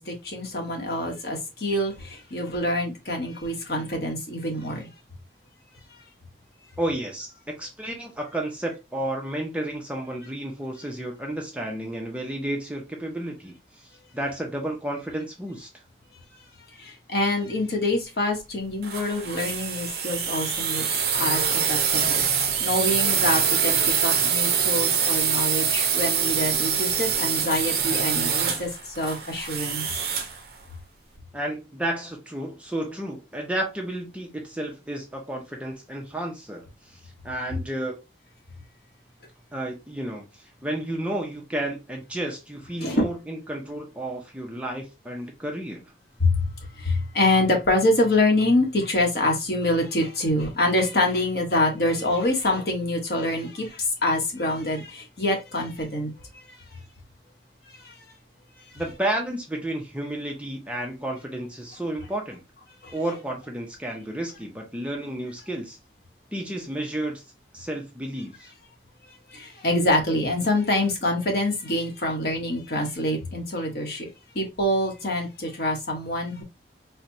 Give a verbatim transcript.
teaching someone else a skill you've learned can increase confidence even more. Oh, yes. Explaining a concept or mentoring someone reinforces your understanding and validates your capability. That's a double confidence boost. And in today's fast changing world, learning new skills also makes us adaptable. Knowing that we can pick up new tools or knowledge when needed reduces anxiety and increases self assurance. And that's so true. So true. Adaptability itself is a confidence enhancer. And, uh, uh, you know, when you know you can adjust, you feel more in control of your life and career. And the process of learning teaches us humility too. Understanding that there's always something new to learn keeps us grounded yet confident. The balance between humility and confidence is so important. Overconfidence can be risky, but learning new skills teaches measured self belief. Exactly. And sometimes confidence gained from learning translates into leadership. People tend to trust someone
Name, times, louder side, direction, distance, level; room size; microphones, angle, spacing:
voice 1, 0.0-4.9 16.8-20.8 21.1-30.0 42.8-43.1 46.2-46.5 46.8-56.1 57.8-57.9 62.8-62.9 69.3-74.1 74.3-76.4, left 1 dB, 55° left, 1.0 m, -25 dB
voice 2, 6.8-7.3 7.6-13.5 14.1-15.7 31.3-37.0 37.2-38.0 39.5-40.2 40.6-45.8 58.7-62.4 62.9-65.8 66.3-67.2 67.5-68.5, right 1 dB, 5° right, 0.6 m, -31 dB
sound 1, 18.8-30.4, right 7 dB, 55° right, 0.7 m, -24 dB
4.4 x 2.2 x 2.6 m
head